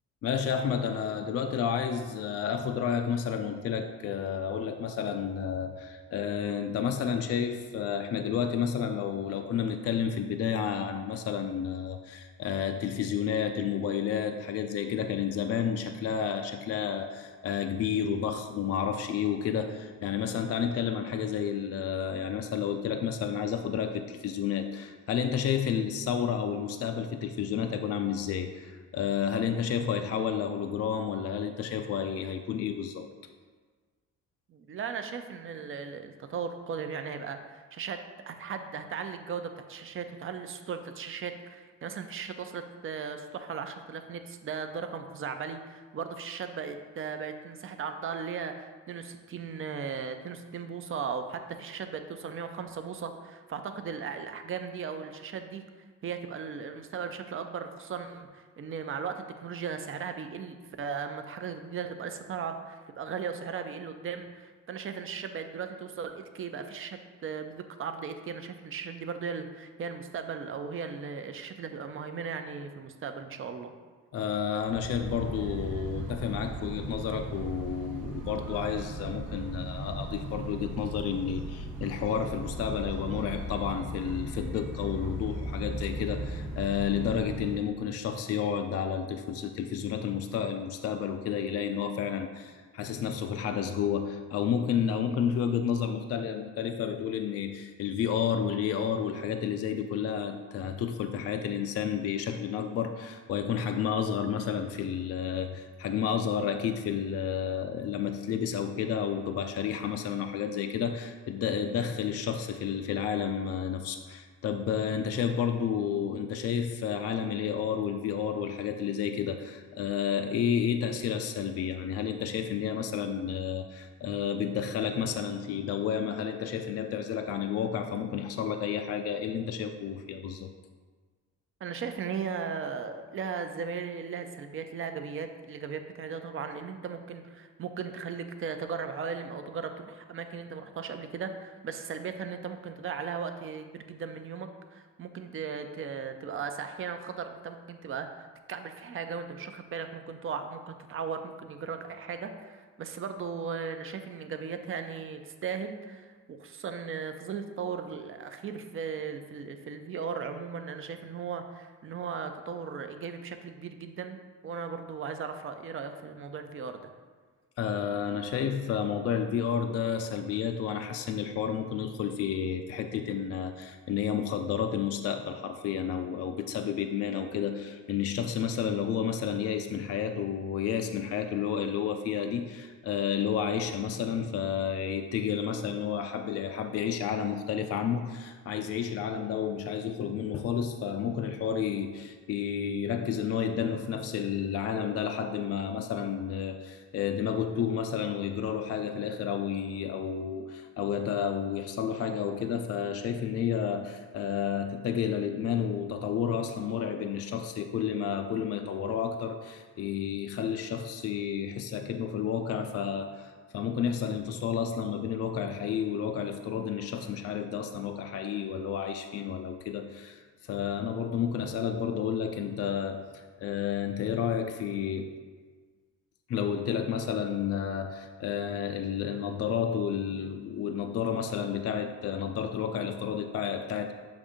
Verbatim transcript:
ماشي يا احمد. انا دلوقتي لو عايز آه، اخد رايك، مثلا قلت لك آه، اقول لك مثلا آه، آه، انت مثلا شايف آه، احنا دلوقتي مثلا لو لو كنا بنتكلم في البدايه عن مثلا آه، آه، التلفزيونات، الموبايلات، حاجات زي كده كانت زمان شكلها شكلها آه، كبير وضخم وما اعرفش ايه وكده. يعني مثلا تعال نتكلم عن حاجه زي ال- آه، يعني مثلا لو قلت لك مثلا عايز اخد رايك في التلفزيونات، هل انت شايف الثوره او المستقبل في التلفزيونات هيكون عامل ازاي؟ آه، هل انت شايفه هيتحول لهولوجرام، ولا هل انت شايفه هي... هيكون ايه بالظبط؟ لا، انا شايف ان ال- ال- التطور القادم يعني هيبقى شاشات هتحد هتعلي الجوده بتاعت الشاشات وتعلي السطوع بتاعت الشاشات. يعني مثلا في شاشات وصلت آه، سطوعها ل عشرة آلاف نيتس، ده ده رقم خزعبلي. وبرضه في شاشات بقت آه، بقت مساحه عرضها اللي هي اتنين وستين آه، اتنين وستين بوصه، او حتى في شاشات بقت توصل مية وخمسة بوصه. فاعتقد ال- الاحجام دي او الشاشات دي هي هتبقى ال- المستقبل بشكل اكبر، خصوصا ان مع الوقت التكنولوجيا سعرها بيقل، فاما حاجه جديده تبقى لسه طالعه تبقى غاليه وسعرها بيقل قدام. فانا شايف ان الشاشات بقت دلوقتي توصل ثمانية كيه، بقى في شاشات آه، بدقه عرض ثمانية كيه. انا شايف ان الشاشات دي برضو هي ال- هي المستقبل، او هي ال- الشاشات اللي هتبقى مهيمنه يعني في المستقبل ان شاء الله. آه، أنا شايف برضو متفق معاك في وجهة نظرك، وبرضو عايز ممكن آه، أضيف برضو وجهة نظري إن الحوار في المستقبل هيبقى مرعب طبعا في ال- في الدقة والوضوح وحاجات زي كده. آه، لدرجة إن ممكن الشخص يقعد على التلفز- التلفزيونات المست- المستقبل وكده يلاقي إن هو فعلا حاسس نفسه في الحدث جوه. او ممكن او ممكن في وجهة نظر مختلفه مختلفه بتقول ان الفي ار والاي ار والحاجات اللي زي دي كلها هت- هتدخل في حياه الانسان بشكل اكبر، وهيكون حجمها اصغر مثلا في ال- حجمها اصغر اكيد في ال- لما تتلبس او كده، او تبقى شريحه مثلا او حاجات زي كده تد- تدخل الشخص في ال- في العالم نفسه. طب انت شايف برضو انت شايف عالم الاي ار والفي ار والحاجات اللي زي كده، آه، ايه ايه تاثيرها السلبي؟ يعني هل انت شايف ان هي مثلا آه، آه، بتدخلك مثلا في دوامه؟ هل انت شايف ان هي بتعزلك عن الواقع فممكن يحصل لك اي حاجه؟ ايه اللي انت شايفه فيها بالظبط؟ انا شايف ان هي لها زمايل، لها سلبيات لها ايجابيات. الايجابيات بتاعتها طبعا ان انت ممكن ممكن تخليك ت- تجرب عوالم او تجرب تروح اماكن انت ما رحتهاش قبل كده. بس سلبيتها ان انت ممكن تضيع عليها وقت كبير جدا من يومك. ممكن ت... ت... تبقى احيانا خطر، انت ممكن تبقى تتكعبل في حاجه وانت مش واخد بالك، ممكن تقع، ممكن تتعور، ممكن يجرك اي حاجه. بس برضو انا شايف ان ايجابياتها يعني تستاهل. وخصوصا في ظل التطور الاخير في في ال في الفي ار عموما، انا شايف ان هو ان هو تطور ايجابي بشكل كبير جدا. وانا برضو عايز اعرف رأي- ايه رايك في موضوع الفي ار ده؟ آه، أنا شايف موضوع الفي آر ده سلبيات، وأنا حاسس إن الحوار ممكن يدخل في في حتة إن إن هي مخدرات المستقبل حرفيا، أو أو بتسبب إدمان أو كده. إن الشخص مثلا لو هو مثلا يائس من حياته، ويائس من حياته اللي هو اللي هو فيها دي، آه، اللي هو عايشها مثلا، فيتجه مثلا إن هو حب حب يعيش عالم مختلف عنه، عايز يعيش العالم ده ومش عايز يخرج منه خالص. فممكن الحوار ي- يركز إن هو يتدنه في نفس العالم ده لحد ما مثلا دماغه تتوه مثلا ويجرى له حاجه في الاخر، او ي- او او يت- أو يحصل له حاجه او كده. فشايف ان هي آه، تتجه الى الادمان، وتطورها اصلا مرعب. ان الشخص كل ما كل ما يطوروه اكتر يخلي الشخص يحس اكنه في الواقع. ف فممكن يحصل انفصال اصلا ما بين الواقع الحقيقي والواقع الافتراضي، ان الشخص مش عارف ده اصلا واقع حقيقي ولا هو عايش فين ولا وكده. فانا برضو ممكن اسالك برضو، اقول لك انت آه، انت ايه رايك في لو قلت لك مثلا آه، آه، ال- النظارات وال- والنظاره مثلا بتاعت نظاره الواقع الافتراضي بتاع- بتاعت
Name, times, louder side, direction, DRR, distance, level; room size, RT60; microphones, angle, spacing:
voice 1, 0.2-33.1 74.1-130.5 167.6-225.2 226.3-233.9, left 8 dB, 55° left, 6 dB, 0.4 m, -31 dB
voice 2, 34.5-38.0 38.3-73.7 131.6-166.9, right 6 dB, 45° right, 7 dB, 0.6 m, -37 dB
sound 1, 74.6-87.6, right 1 dB, 85° right, 1.3 m, -37 dB
7.0 x 2.6 x 5.0 m, 1.5 s
cardioid pair, 90°, 30 cm